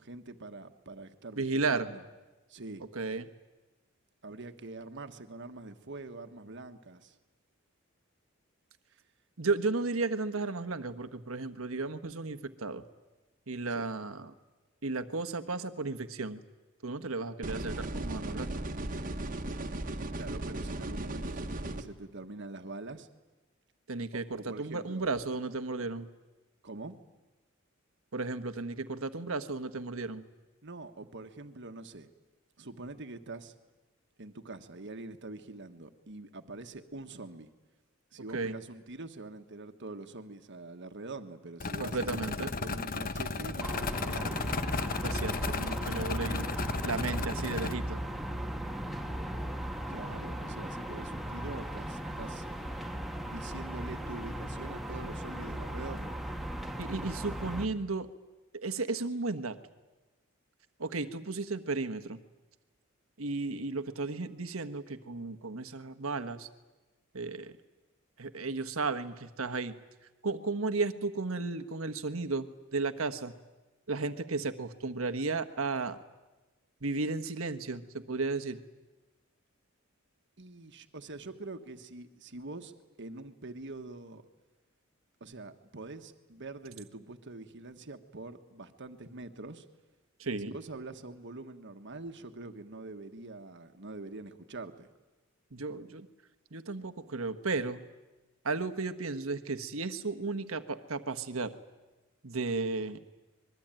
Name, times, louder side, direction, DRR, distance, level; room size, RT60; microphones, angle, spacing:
voice 1, 0.0-2.0 2.5-2.9 4.2-7.2 13.7-13.8 20.1-23.1 24.5-25.0 26.6-27.0 30.6-32.1 32.6-33.5 34.2-37.5 38.1-44.4 49.9-52.4 53.2-56.2 80.4-84.2 85.2-89.7 90.5-94.9, right 2 dB, 60° right, 8 dB, 1.5 m, -44 dB
voice 2, 1.4-1.9 2.9-3.3 9.4-12.8 13.5-14.3 14.8-16.4 16.8-18.6 23.9-26.1 28.1-30.3 38.3-38.5 41.8-42.5 45.0-46.5 46.8-48.0 56.8-58.1 58.5-59.6 60.8-62.2 63.2-66.5 67.1-67.6 68.2-69.7 70.2-73.3 73.9-76.0 76.8-78.6 90.2-90.6 95.5-96.1 96.5-97.8 98.4-101.5 102.2-103.0, right 3 dB, 75° right, 9 dB, 1.4 m, -34 dB
sound 1, 17.4-21.8, right 1 dB, 40° right, 1.5 m, -36 dB
sound 2, 41.6-47.7, left 3 dB, 45° left, 1.0 m, -35 dB
sound 3, 43.6-57.7, right 1 dB, ahead, 1.5 m, -37 dB
25.5 x 21.5 x 9.1 m, 1.1 s
head